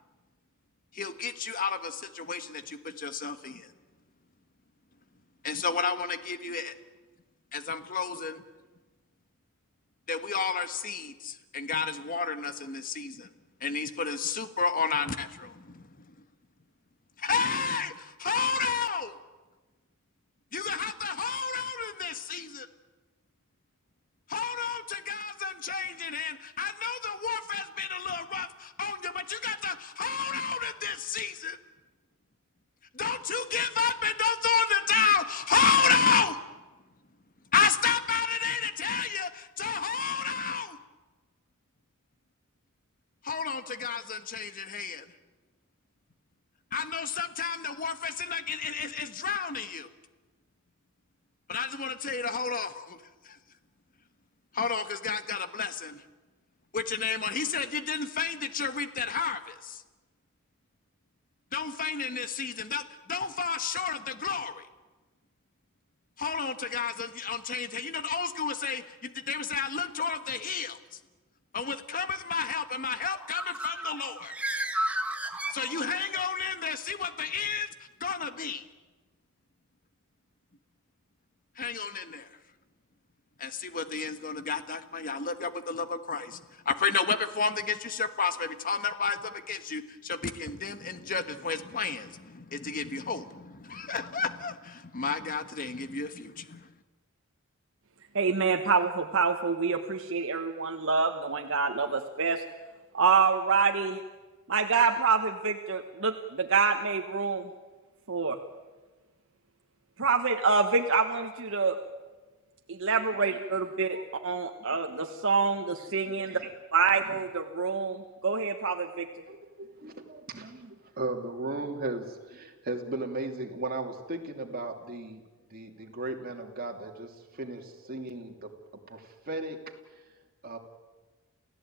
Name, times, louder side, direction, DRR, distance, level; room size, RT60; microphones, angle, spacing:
voice 1, 0.9-3.7 5.4-6.7 7.5-8.4 10.1-13.3 13.6-15.9 17.2-19.2 20.5-22.7 24.3-31.6 32.9-36.4 37.5-40.8 43.2-45.1 46.7-49.9 51.5-53.4 54.5-56.0 56.7-59.8 61.5-64.7 66.2-70.8 71.5-74.3 75.5-77.7 78.0-78.6 81.6-82.3 83.4-96.7, left 6 dB, 40° left, 11 dB, 1.4 m, -31 dB
Bird, 73.1-76.2, right 1 dB, 5° right, 1.4 m, -33 dB
voice 2, 98.1-102.4 102.9-104.0 104.5-107.5 108.1-108.4 110.0-111.8 112.7-114.0 114.2-116.4 116.7-119.1, right 5 dB, 65° right, 5 dB, 1.3 m, -26 dB
voice 3, 113.9-114.3 116.0-116.5 117.0-117.2 119.2-125.2 125.5-128.5 128.9-129.6 130.4-130.6, right 2 dB, 45° right, 3 dB, 2.9 m, -37 dB
29.0 x 16.5 x 9.0 m, 1.3 s
head